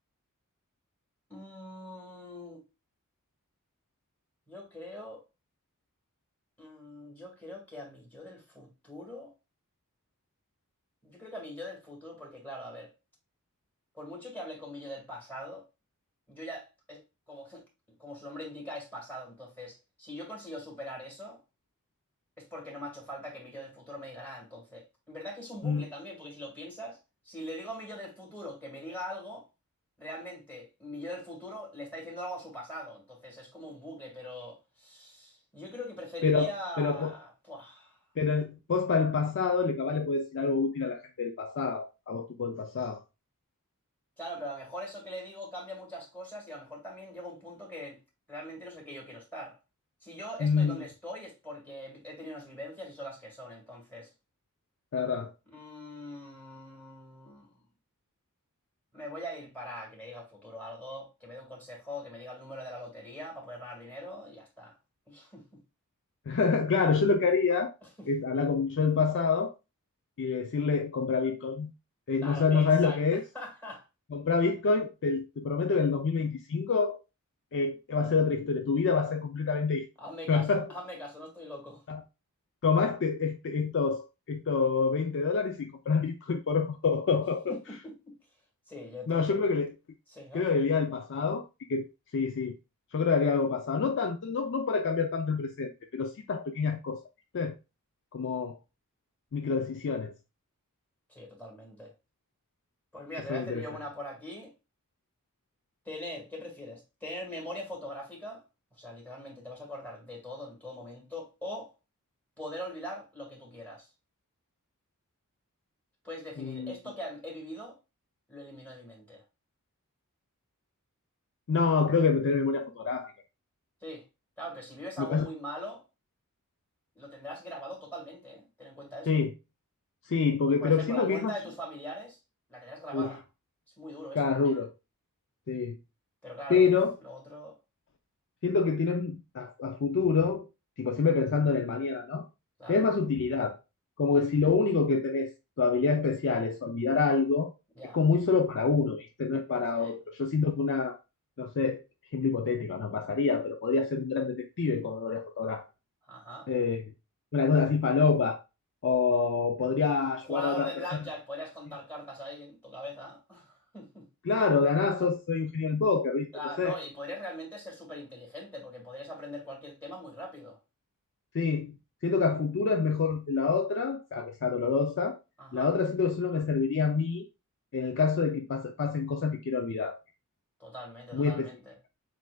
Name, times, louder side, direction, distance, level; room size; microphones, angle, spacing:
voice 1, 1.3-2.6 4.5-5.2 6.6-9.3 11.0-12.9 13.9-15.6 16.3-17.0 17.3-17.6 17.9-21.4 22.4-27.0 27.2-29.5 30.0-38.0 44.2-48.0 48.3-49.6 50.0-54.1 55.5-57.6 58.9-64.8 65.1-65.6 67.8-68.1 72.2-73.9 80.0-81.8 87.5-88.2 88.7-89.4 90.1-90.5 101.1-101.9 102.9-104.5 105.9-108.4 108.7-111.7 112.4-113.9 116.0-117.8 118.3-119.2 123.8-124.0 124.4-125.8 127.0-129.2 130.6-132.2 132.5-133.2 133.8-134.6 136.2-136.7 137.0-137.6 142.6-142.9 147.8-148.0 149.8-150.0 156.0-156.5 160.2-164.1 165.0-165.1 166.3-170.6 175.4-175.7 180.6-181.8, left 1 dB, 10° left, 1.8 m, -42 dB
voice 2, 36.8-37.1 38.2-43.0 50.4-50.8 54.9-55.3 66.3-67.7 68.1-69.5 70.2-71.7 72.1-73.2 74.1-77.0 77.5-79.9 80.3-80.7 81.9-82.0 82.6-87.5 89.1-89.7 90.3-91.4 91.7-91.8 92.1-92.5 92.9-97.0 97.3-97.5 98.1-98.6 99.3-100.1 103.3-103.6 116.4-116.7 121.5-123.1 125.0-125.3 129.1-129.3 130.0-131.3 132.9-133.1 134.2-134.7 135.5-135.8 136.5-136.9 138.4-140.4 140.8-142.3 142.7-143.6 144.0-145.3 145.6-147.5 147.9-151.0 151.4-151.8 152.1-155.7 156.5-156.8 157.3-158.4 158.8-160.7 164.2-166.3 166.6-166.8 171.3-171.8 172.0-175.2 175.5-177.3 177.7-180.0 181.1-181.5, left 5 dB, 55° left, 0.4 m, -27 dB
7.4 x 2.5 x 2.3 m
head